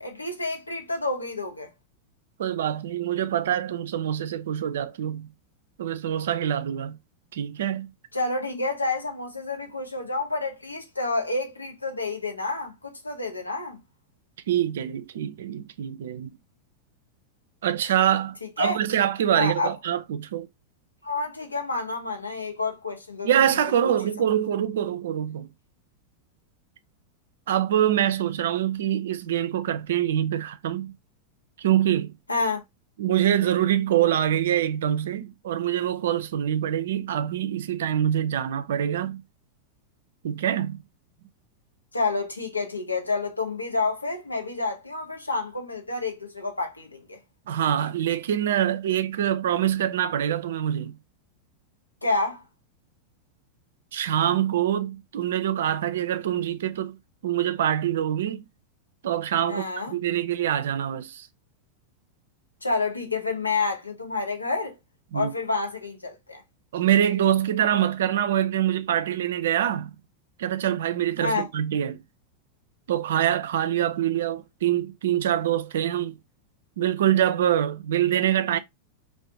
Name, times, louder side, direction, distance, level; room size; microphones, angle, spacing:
voice 1, 0.0-1.7 8.1-13.8 18.6-18.8 19.3-19.7 21.0-23.3 23.8-23.9 32.3-32.6 41.9-47.2 52.0-52.4 59.5-60.0 62.6-64.8 65.1-66.4 71.2-71.5, left 3 dB, 80° left, 0.6 m, -29 dB
voice 2, 2.4-5.3 5.8-7.0 7.3-7.9 14.5-16.3 17.6-20.5 23.2-25.5 27.5-30.9 31.6-32.1 33.0-39.2 40.2-40.8 47.5-50.9 53.9-57.0 57.2-58.4 59.0-61.3 65.1-65.3 66.7-69.9 70.4-72.0 72.9-76.2 76.8-78.6, right 10 dB, 60° right, 0.3 m, -25 dB
2.5 x 2.0 x 2.7 m
figure-of-eight pair, 90°, 0 cm